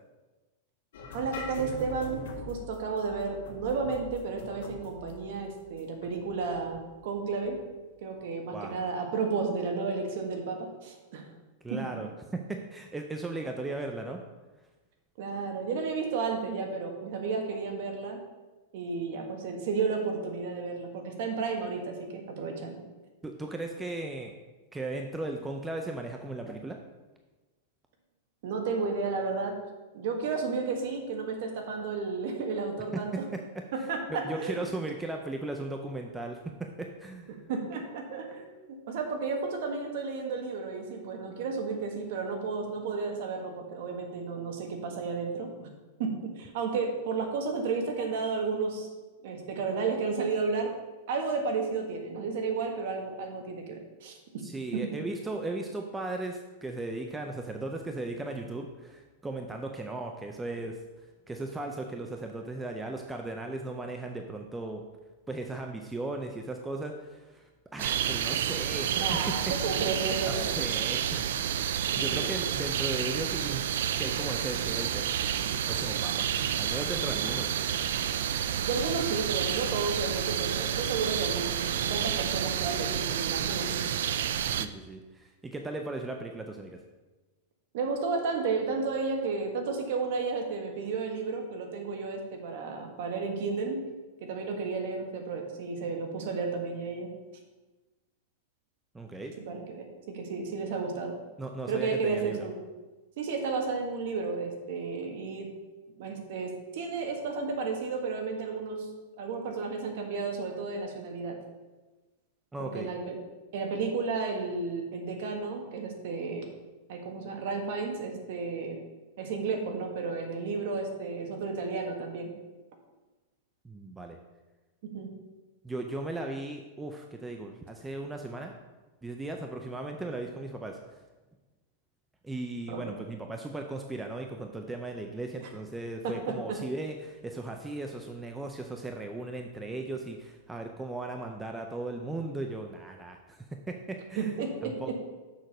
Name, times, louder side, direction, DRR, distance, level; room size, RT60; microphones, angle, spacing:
sound 1, 0.9-7.7, left 2 dB, 80° left, 1.8 m, -43 dB
voice 1, 1.1-7.6 8.0-11.3 11.7-11.8 15.2-18.2 18.7-22.8 28.4-29.5 29.9-33.2 33.7-34.7 37.3-45.7 46.0-48.9 49.2-50.7 51.1-54.1 54.7-54.8 68.8-70.6 71.9-72.3 78.7-83.8 87.7-93.8 94.3-97.1 99.5-99.8 100.1-101.1 101.7-102.5 103.2-105.5 106.0-108.9 109.2-111.4 112.6-113.1 113.5-116.5 116.9-118.8 119.2-122.3 124.9-125.1 132.7-132.9 135.4-135.5 136.0-136.6 144.1-144.9, right 4 dB, 55° right, 3 dB, 1.6 m, -32 dB
voice 2, 8.5-8.9 11.6-14.2 23.2-24.3 24.7-26.8 32.9-33.6 34.1-37.3 54.4-60.8 61.3-64.8 65.3-69.1 69.7-69.8 70.2-71.6 72.0-73.6 73.9-75.1 75.7-76.3 76.6-77.5 84.5-86.8 98.9-99.3 101.4-102.5 112.5-112.9 123.6-124.2 125.6-128.5 129.0-130.8 132.2-144.3 144.6-144.9, right 2 dB, 5° right, 3 dB, 0.5 m, -37 dB
sound 2, 67.8-84.7, right 9 dB, 70° right, 0.4 m, -30 dB
6.5 x 6.3 x 5.3 m, 1.2 s
supercardioid pair, 165°, 0 cm